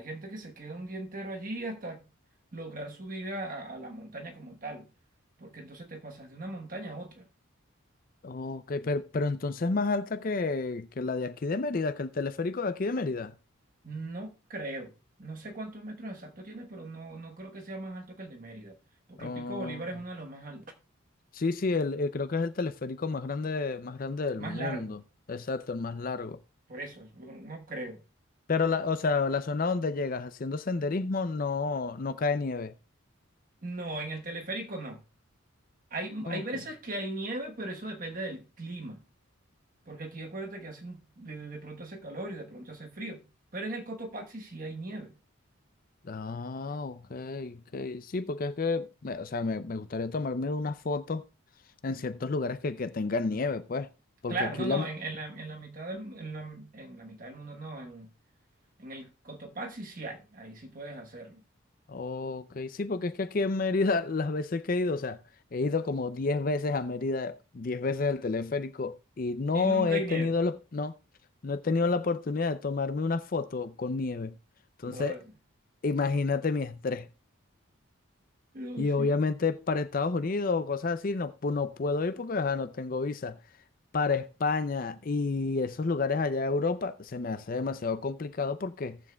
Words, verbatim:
Hay gente que se queda un día entero allí hasta lograr subir a, a la montaña como tal, porque entonces te pasas de una montaña a otra. Ok, pero, pero entonces es más alta que, que la de aquí de Mérida, que el teleférico de aquí de Mérida. No creo, no sé cuántos metros exactos tiene, pero no, no creo que sea más alto que el de Mérida, porque el Pico Oh, Bolívar es uno de los más altos, sí, sí, el, el- creo que es el teleférico más grande, más grande del más largo, mundo. Exacto, el más largo. por eso, no, no creo. Pero la, o sea, la zona donde llegas haciendo senderismo no, no cae nieve. No, en el teleférico no. Hay, hay Ok. veces que hay nieve, pero eso depende del clima. Porque aquí acuérdate que hace un- de, de pronto hace calor y de pronto hace frío. Pero en el Cotopaxi sí hay nieve. Ah, ok, ok. Sí, porque es que, me- o sea, me, me gustaría tomarme una foto en ciertos lugares que, que tengan nieve, pues. Porque Claro, aquí no, no, la... en, en la, en la mitad del, en la, en la mitad del mundo no, en, en el Cotopaxi sí hay, ahí sí puedes hacerlo. Ok, sí, porque es que aquí en Mérida, las veces que he ido, o sea, he ido como diez veces a Mérida, diez veces al teleférico y Y no nunca he hay tenido, nieve. la- no, no he tenido la oportunidad de tomarme una foto con nieve. Entonces, Bueno, imagínate mi estrés. no, Y sí. obviamente para Estados Unidos o cosas así, no, pu- no puedo ir porque ajá, no tengo visa. Para España y esos lugares allá de Europa se me hace demasiado complicado porque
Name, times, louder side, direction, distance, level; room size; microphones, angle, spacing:
voice 1, 0.0-2.0 2.5-4.9 5.4-7.3 13.8-18.8 19.1-20.7 24.4-25.0 26.7-28.0 33.6-35.0 35.9-39.0 39.9-43.3 43.5-45.2 54.3-58.1 58.8-61.4 69.5-70.4 74.8-75.2 78.5-79.1, right 2 dB, 40° right, 1.2 m, -39 dB
voice 2, 8.2-13.3 19.2-19.8 21.3-25.0 25.3-26.4 28.5-32.7 36.3-36.4 46.0-51.2 51.8-53.9 54.2-54.9 61.9-65.2 65.5-71.0 71.4-74.3 74.8-75.2 75.8-77.1 78.8-83.4 83.9-89.0, left 3 dB, 40° left, 0.5 m, -30 dB
17.5 x 7.3 x 2.3 m
head